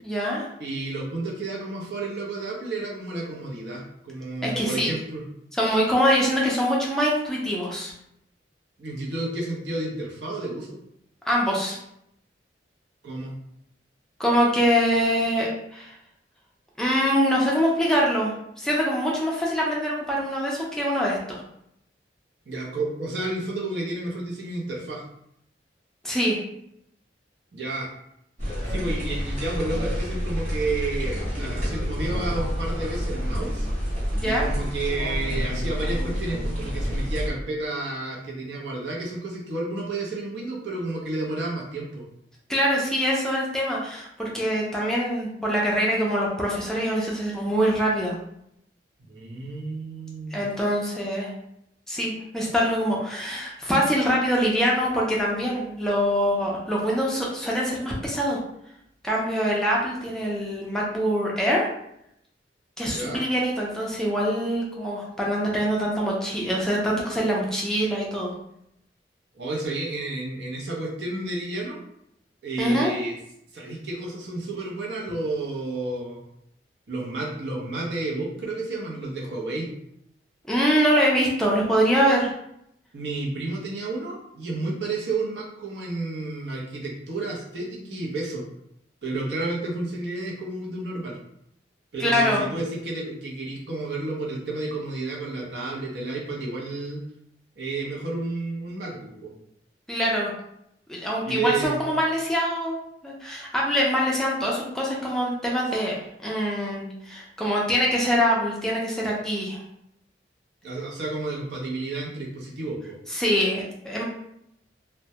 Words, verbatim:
¿Ya? Y los puntos que da como a favor el logo de Apple era como la comodidad, Es como que por sí, ejemplo, son muy cómodos y siento que son mucho más intuitivos. ¿intuitivo en qué sentido de interfaz o de uso? Ambos. ¿Cómo? Como que... mm, no sé cómo explicarlo. Siento como mucho más fácil aprender a ocupar uno de esos que uno de estos. Ya, co- o sea, en el fondo como que tiene mejor diseño de interfaz. Sí. Ya. Sí, pues, y, y ya por lo que dicen como que ah, se movió a un par de veces el mouse y ¿Ya? como que hacía varias cuestiones, pues como que se metía a carpeta que tenía guardada, que son cosas que igual uno puede hacer en Windows, pero como que le demoraba más tiempo. Claro, sí, eso es el tema. Porque también por la carrera como los profesores a veces es muy rápido. Mm. Entonces, sí, está algo como fácil, rápido, liviano, porque también lo- los Windows su- suelen ser más pesados. Cambio el Apple tiene el MacBook Air, que es súper ¿Ya? livianito, entonces igual como para no andar trayendo tanta mochila, o sea, tantas cosas en la mochila y todo. Hoy soy en, en esa cuestión del invierno. Ujú. Eh, ¿sabéis qué cosas son súper buenas? Los, los Mat, los MateBook, creo que se llaman, los de Huawei. Mm, no lo he visto, lo podría ver. Mi primo tenía uno y es muy parecido a un Mac como en arquitectura, estética y peso. Pero claramente funcionalidad es como un de un normal. Pero si tú Claro, decís que, te- que querís como verlo por el tema de comodidad con la tablet, el iPad, igual eh, mejor un, un MacBook, po. claro. Y Aunque igual son de, como más leseados. Apple es más leseado en todas sus cosas como en temas de... mm, como tiene que ser Apple, tiene que ser aquí. o sea, como de compatibilidad entre dispositivos, po. Sí, em,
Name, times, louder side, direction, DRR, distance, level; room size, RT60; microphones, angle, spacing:
voice 1, 0.0-0.5 4.4-4.9 5.5-7.9 11.2-11.8 14.2-15.9 16.8-21.4 26.0-26.4 34.1-34.4 42.5-48.1 50.3-51.3 51.9-58.4 59.0-61.7 62.8-68.3 72.6-72.9 80.5-82.3 92.0-92.4 99.9-100.3 100.9-105.9 106.2-109.6 113.1-114.0, equal, 5° left, -4 dB, 0.4 m, -24 dB
voice 2, 0.6-5.2 8.8-10.8 13.0-13.3 22.5-25.0 27.5-27.9 28.7-33.7 34.2-42.0 49.0-50.5 62.9-63.3 69.3-71.8 72.4-73.2 73.5-76.2 76.9-79.7 82.9-88.4 89.0-91.2 91.9-97.0 97.6-99.3 101.2-102.0 110.6-113.0, right 2 dB, 70° right, -3 dB, 0.6 m, -31 dB
sound 1, 28.4-37.3, equal, 45° right, 0.9 m, -28 dB
2.1 x 2.1 x 2.7 m, 0.76 s
head